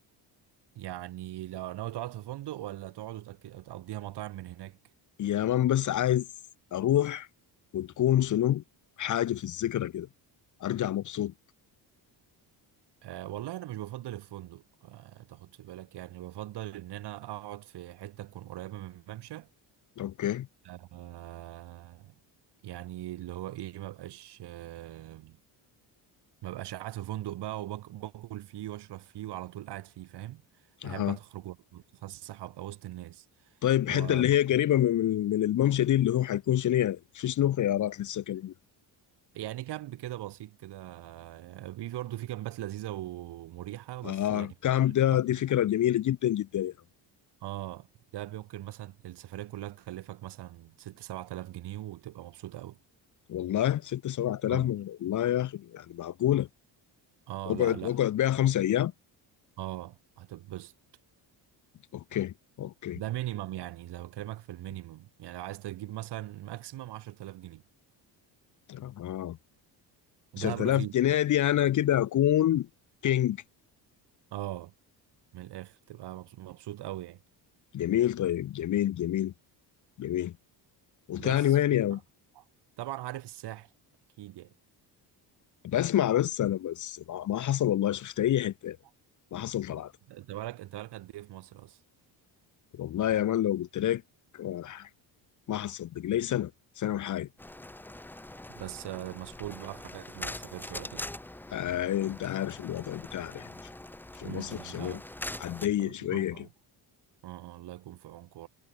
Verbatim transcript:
يعني لو ناوي تقعد في فندق ولا تقعد وتأكل تقضيها مطاعم من هناك؟ يا مان بس عايز اروح وتكون شنو حاجة في الذكرى كده، ارجع مبسوط. أه والله انا مش بفضل الفندق، أه تاخد في بالك، يعني بفضل ان انا اقعد في حتة تكون قريبة من الممشى. اوكي. أه يعني اللي هو ايه، ما بقاش أه ما بقاش قاعد في فندق بقى وباكل فيه واشرب فيه وعلى طول قاعد فيه، فاهم؟ احب اها. اخرج واتفسح وابقى وسط الناس. طيب حتة اللي هي قريبة من من من الممشى دي اللي هو حيكون شنو يعني، في شنو خيارات للسكن هنا؟ يعني كامب كده بسيط كده، في برضه في كامبات لذيذة ومريحة بس اه، يعني. كامب ده دي فكرة جميلة جدا جدا يعني. اه ده ممكن مثلا السفرية كلها تكلفك مثلا ستة سبعة آلاف جنيه وتبقى مبسوط أوي. والله ستة سبعة آلاف اه. ما والله يا أخي يعني معقولة. اه لا اقعد لا. اقعد بيها خمسة أيام. اه هتتبسط. أوكي أوكي. ده مينيمم، يعني زي ما بكلمك في المينيمم، يعني لو عايز تجيب مثلا ماكسيمم عشرة آلاف جنيه. آه. ده عشرة آلاف رخيص. جنيه دي أنا كده أكون كينج. اه من الآخر تبقى مبسوط مبسوط أوي يعني. جميل، طيب جميل جميل جميل. وتاني بس وين يا مان؟ طبعا عارف الساحل أكيد يعني. بسمع بس أنا بس ما ما حصل والله شفت أي حتة. ما حصل طلعت. انت بالك انت بالك قد ايه في مصر اصلا؟ والله يا مان لو قلت لك آه، ما حصدق لي سنة سنة وحاجة. بس آه، مسحول بقى في حاجات ما بتسافرش ولا كده. آه أنت عارف الوضع بتاعنا يعني في في مصر شنو. اه. على الضيق شوية كده. اه الله يكون في عونكم.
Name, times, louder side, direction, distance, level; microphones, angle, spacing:
voice 1, 0.7-4.8 13.0-19.5 20.6-22.1 22.6-25.4 26.4-30.4 30.8-33.6 33.8-34.3 39.3-44.5 44.8-45.4 47.4-47.9 48.1-52.8 54.5-54.7 57.3-58.0 59.6-60.7 62.9-67.6 70.3-70.9 74.3-74.7 75.3-77.2 81.2-81.6 81.9-82.0 82.3-82.4 82.8-83.7 84.2-84.5 90.1-91.8 98.6-101.0 104.2-105.0 105.8-106.5 107.2-108.5, right 14 dB, 65° right, 4.8 m, -40 dB
voice 2, 5.2-6.3 6.7-7.3 7.7-8.6 9.0-10.1 10.6-11.3 20.0-20.5 30.8-31.2 33.6-38.5 44.0-46.7 53.3-56.5 57.5-58.9 61.9-63.0 68.7-69.4 70.4-72.7 73.0-73.4 77.7-79.3 80.0-80.4 81.1-82.0 85.6-88.8 89.3-89.9 92.8-94.0 94.3-94.9 95.5-96.5 96.8-97.3 101.5-103.5 104.2-105.0 105.4-106.5, left 12 dB, 45° left, 1.1 m, -27 dB
sound 1, 97.4-105.7, left 1 dB, 5° left, 0.8 m, -43 dB
cardioid pair, 175°, 42 cm